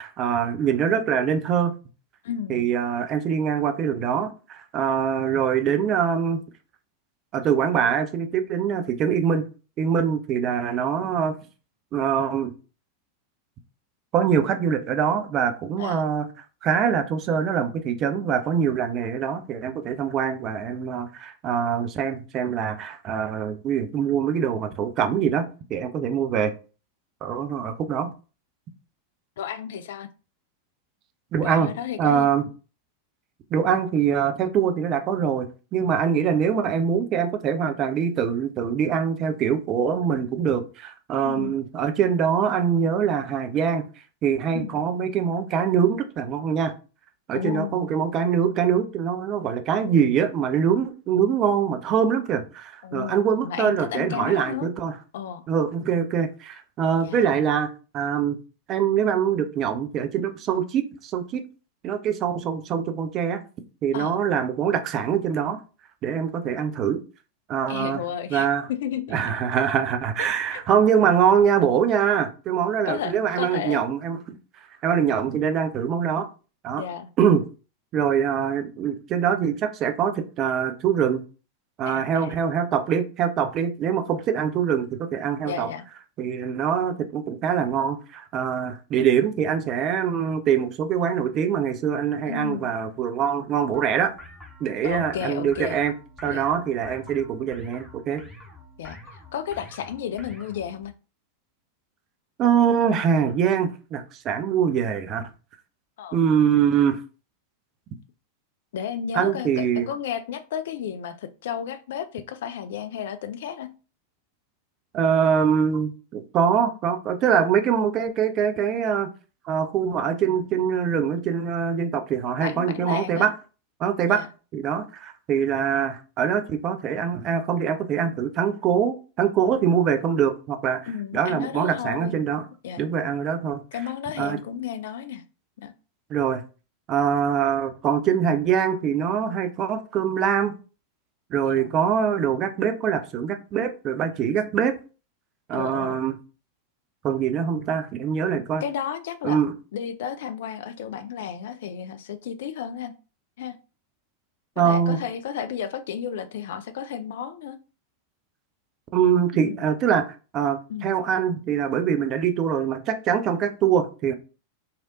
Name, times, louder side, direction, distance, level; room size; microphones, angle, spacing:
voice 1, 0.0-1.7 2.5-6.4 7.3-9.5 9.8-11.3 11.9-12.5 14.1-16.3 16.6-25.4 25.7-26.5 27.2-28.1 31.3-31.7 32.0-32.4 33.5-43.8 44.2-46.7 47.3-54.9 55.5-58.4 58.7-61.4 61.8-63.4 63.8-65.6 66.0-67.0 67.5-68.0 68.3-68.7 69.1-74.4 74.8-76.3 76.6-76.8 77.2-77.4 77.9-81.2 81.8-85.7 86.2-94.1 94.6-95.9 96.2-98.2 102.4-105.3 106.1-107.0 109.1-109.9 114.9-119.1 119.4-123.3 123.8-124.2 124.5-130.8 131.1-132.4 132.8-133.6 134.2-134.4 136.1-136.4 136.9-140.5 141.3-144.8 145.5-146.1 147.0-148.6 149.2-149.5 154.6-155.0 158.9-160.1 160.3-164.1, right 8 dB, 35° right, 0.5 m, -23 dB
voice 2, 2.2-2.7 15.8-16.1 29.4-30.1 31.4-32.3 41.2-41.6 44.5-44.8 47.3-47.8 52.8-54.7 55.1-55.4 57.0-57.3 63.9-64.2 67.7-69.2 70.2-70.6 72.8-73.8 76.8-77.1 81.9-82.4 85.4-85.9 92.3-92.7 94.8-95.8 96.3-96.5 98.8-100.9 106.0-106.2 108.7-113.7 122.4-123.3 124.1-124.3 130.9-132.2 132.6-132.9 133.7-135.2 135.6-135.7 141.5-141.7 145.5-146.0 148.6-149.4 149.7-152.9 153.4-153.6 154.6-157.6 159.3-159.8 160.7-161.0, left 8 dB, 55° left, 0.3 m, -33 dB
sound 1, 93.7-100.8, left 1 dB, ahead, 0.8 m, -46 dB
3.1 x 2.8 x 2.6 m
figure-of-eight pair, 90°, 0 cm